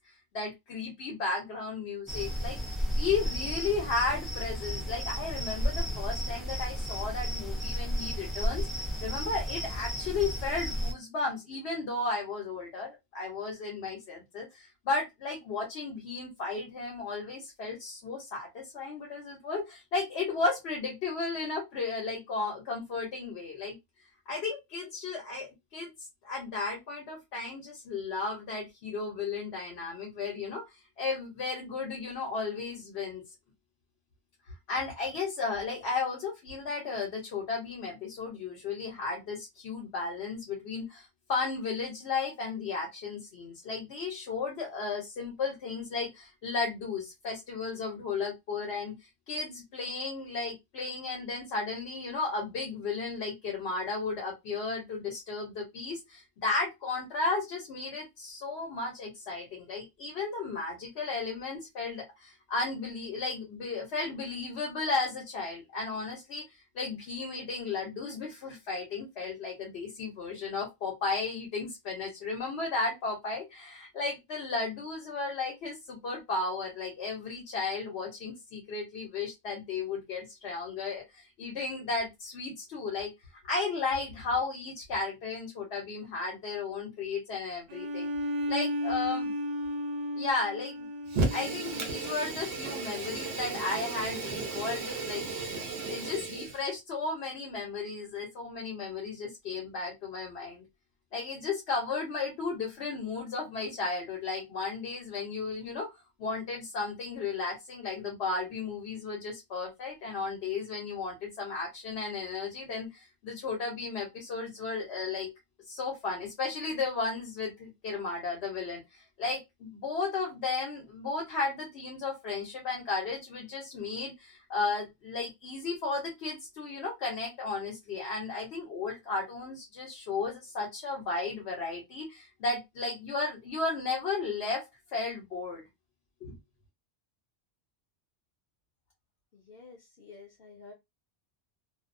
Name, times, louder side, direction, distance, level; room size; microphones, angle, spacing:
voice 1, 0.3-2.6 3.0-23.8 24.3-25.9 26.2-30.6 31.0-33.2 34.7-48.9 49.3-66.4 66.7-83.1 83.5-88.1 88.5-89.3 90.2-90.9 91.3-95.4 95.9-100.6 101.1-105.9 106.2-115.3 115.7-134.6 134.9-135.6 136.2-136.4, left 4 dB, 90° left, 1.0 m, -34 dB
sound 1, 2.1-10.9, equal, ahead, 0.5 m, -33 dB
Bowed string instrument, 87.7-92.4, equal, 55° right, 0.5 m, -34 dB
Fire, 91.1-96.7, right 3 dB, 80° right, 0.9 m, -34 dB
voice 2, 139.3-140.7, left 4 dB, 65° left, 0.9 m, -50 dB
2.5 x 2.1 x 2.5 m
omnidirectional pair, 1.0 m